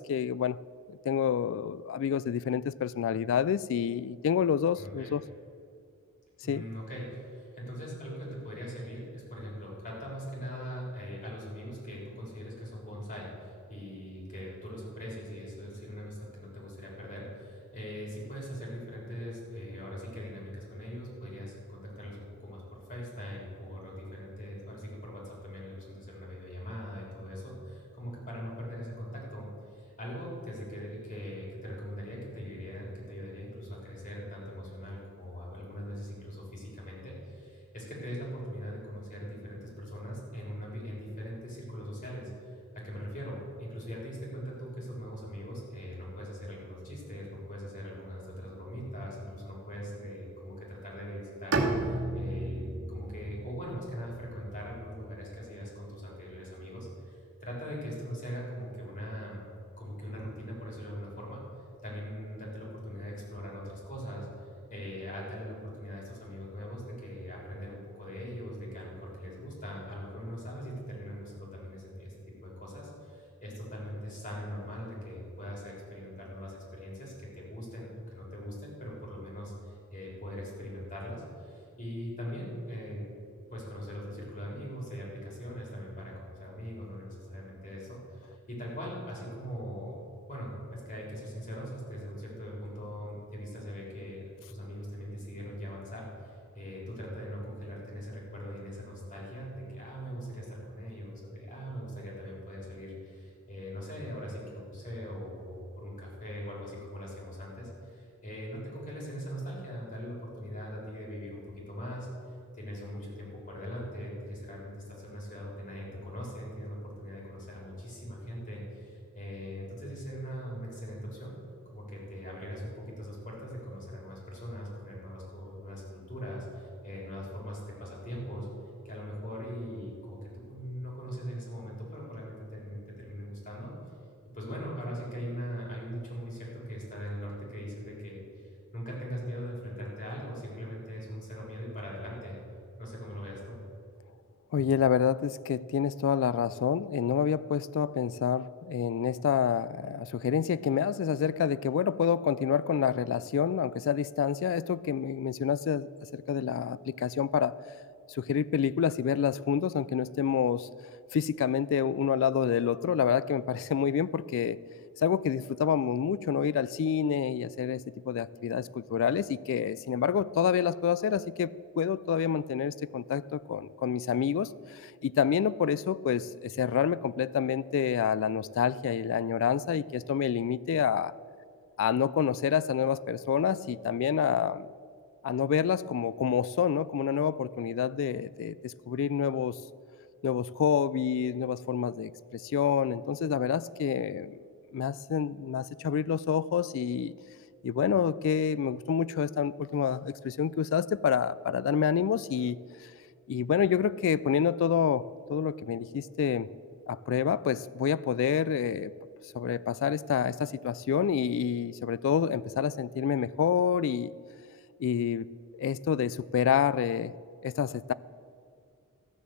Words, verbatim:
que, bueno, tengo amigos de diferentes personalidades y tengo los dos, los dos. Sí, Mm, okey. Entonces, algo que te podría servir es, por ejemplo, trata más que nada, eh, a los amigos que tú consideres que son bonsái y que tú los aprecies, y eso es sí una amistad que no te gustaría perder. Eh, sí puedes hacer diferentes, eh, ahora sí que dinámicas con ellos, podrías contactarlos un poco más por FaceTime, por diferentes ahora sí que por WhatsApp también les gusta hacer una videollamada y todo eso, como que para no perder ese contacto. Algo que se que que que te recomendaría que te ayudaría que te ayudaría incluso a crecer tanto emocional como a algunas veces incluso físicamente, es que te des la oportunidad de conocer diferentes personas en un ambi en diferentes círculos sociales. ¿A qué me refiero? Incluso ya te diste cuenta tú que esos nuevos amigos, eh, no puedes hacer algunos chistes, no puedes hacer algunas otras bromitas, incluso no puedes, eh, como que tratar de visitar, eh, como que o bueno, más que nada frecuentar algunos lugares que hacías con tus anteriores amigos. Trata de que esto no se haga como que una como que una rutina, por decirlo de alguna forma. También date la oportunidad de explorar otras cosas, eh, a darle la oportunidad a estos amigos nuevos de que aprender un poco de ellos, de que a lo mejor que les gusta, a lo mejor no sabes si te terminan gustando también ese, ese tipo de cosas. Es totalmente sano y normal de que puedas experimentar nuevas experiencias que te gusten o que no te gusten, pero por lo menos eh, poder experimentarlas. Y también, eh, pues conocer otro círculo de amigos, hay aplicaciones también para conocer amigos, no necesariamente eso. Y tal cual, así como, bueno, es que hay que ser sinceros, este, desde un cierto punto de vista se ve que tus amigos también decidieron ya avanzar. Eh, tú trata de no congelarte en ese recuerdo y en esa nostalgia de que, ah, me gustaría estar con ellos, o de, ah, me gustaría también poder salir, eh, no sé, ahora sí que a un museo o por un café o algo así como lo hacíamos antes. Eh, no te congeles en esa nostalgia, dale la oportunidad a ti de vivir un poquito más. Tienes aún mucho tiempo por delante, literalmente estás en una ciudad donde nadie te conoce, tienes la oportunidad de conocer a muchísima gente. Eh, entonces, esa es una, una excelente opción, como que te abrirás un poquito esas puertas de conocer a nuevas personas, tener nuevas, cu- nuevas culturas, eh, nuevas formas de pasatiempos, que a lo mejor y como que tú no conoces en ese momento, pero probablemente te, te terminen gustando. Y pues bueno, ahora sí que hay, una, hay un dicho muy cierto que está en el norte que dice de que nunca tengas miedo de enfrentarte a algo, simplemente es un cero miedo y para adelante. No sé cómo lo ves tú. Oye, la verdad es que tienes toda la razón. Eh, no me había puesto a pensar en esta, eh, sugerencia que me haces acerca de que, bueno, puedo continuar con la relación, aunque sea a distancia. Esto que me mencionaste a- acerca de la aplicación para sugerir películas y verlas juntos, aunque no estemos físicamente uno al lado del otro, la verdad que me parece muy bien porque es algo que disfrutábamos mucho, ¿no? Ir al cine y hacer este tipo de actividades culturales y que, sin embargo, todavía las puedo hacer, así que puedo todavía mantener este contacto con, con mis amigos y también no por eso, pues, cerrarme completamente a la nostalgia y la añoranza y que esto me limite a, a no conocer a estas nuevas personas y también a, a no verlas como, como son, ¿no? Como una nueva oportunidad de, de descubrir nuevos, nuevos hobbies, nuevas formas de expresión. Entonces, la verdad es que me hacen me has hecho abrir los ojos y y bueno, que me gustó mucho esta última expresión que usaste para para darme ánimos y y bueno, yo creo que poniendo todo todo lo que me dijiste a prueba, pues voy a poder, eh, sobrepasar esta esta situación y y sobre todo empezar a sentirme mejor y y esto de superar, eh, estas etapas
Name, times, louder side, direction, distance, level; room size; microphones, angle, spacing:
voice 1, 0.1-0.6 0.9-5.2 6.5-6.7 144.5-157.6 158.1-160.7 161.1-164.6 165.0-181.1 181.8-184.7 185.2-189.6 190.2-194.4 194.7-197.1 197.6-202.6 203.3-206.5 206.9-208.9 209.3-214.1 214.8-215.3 215.5-217.1 217.4-217.9, left 8 dB, 60° left, 0.3 m, -28 dB
voice 2, 4.8-5.1 6.4-59.4 59.8-61.4 61.8-64.3 64.7-72.1 72.4-83.0 83.5-90.0 90.3-112.1 112.5-121.3 121.7-128.5 128.8-133.7 134.3-142.4 142.8-143.6, equal, 35° left, 3.8 m, -41 dB
Bowed string instrument, 51.5-55.4, right 2 dB, 60° right, 1.4 m, -34 dB
14.0 x 6.8 x 7.7 m
head